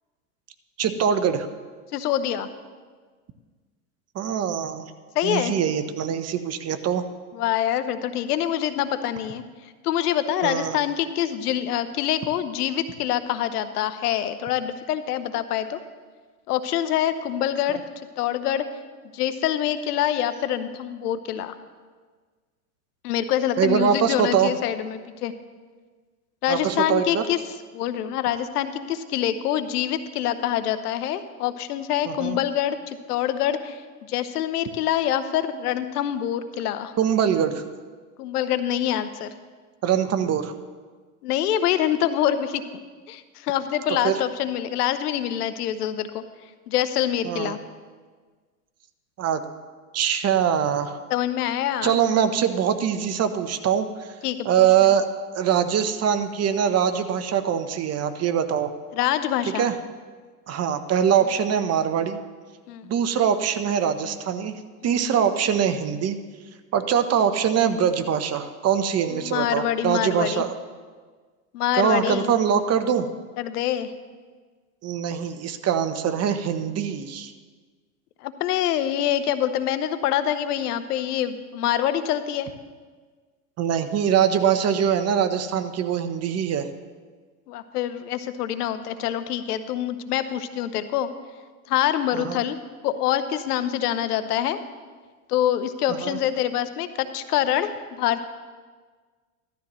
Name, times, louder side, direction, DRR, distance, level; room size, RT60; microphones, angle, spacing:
voice 1, 0.8-1.5 4.1-4.9 5.2-7.0 10.4-10.8 17.7-17.8 23.6-24.5 26.5-27.2 32.1-32.4 37.0-37.6 39.8-40.5 44.0-44.1 47.2-47.6 49.2-49.4 49.9-51.0 51.8-53.9 54.4-55.1 55.3-58.7 59.5-59.7 60.5-62.2 62.8-64.5 64.8-66.2 66.7-70.5 71.7-73.1 74.8-77.3 83.6-86.7 92.1-92.4 96.0-96.2, right 8 dB, 35° right, 9 dB, 0.9 m, -23 dB
voice 2, 1.9-2.5 5.1-5.5 7.3-9.4 9.8-15.8 16.5-17.8 18.2-18.7 19.1-21.5 23.0-25.3 26.4-27.4 27.7-36.9 38.2-39.3 41.2-42.6 43.1-46.2 46.7-47.6 51.1-52.0 54.2-54.7 58.9-59.7 62.7-62.9 64.8-64.9 69.1-70.4 71.5-72.3 73.4-73.9 78.2-82.5 87.5-91.1 91.7-92.6 92.8-94.6 95.3-98.3, left 11 dB, 85° left, 11 dB, 0.9 m, -25 dB
15.0 x 12.5 x 3.1 m, 1.5 s
hypercardioid pair, 105°, 45 cm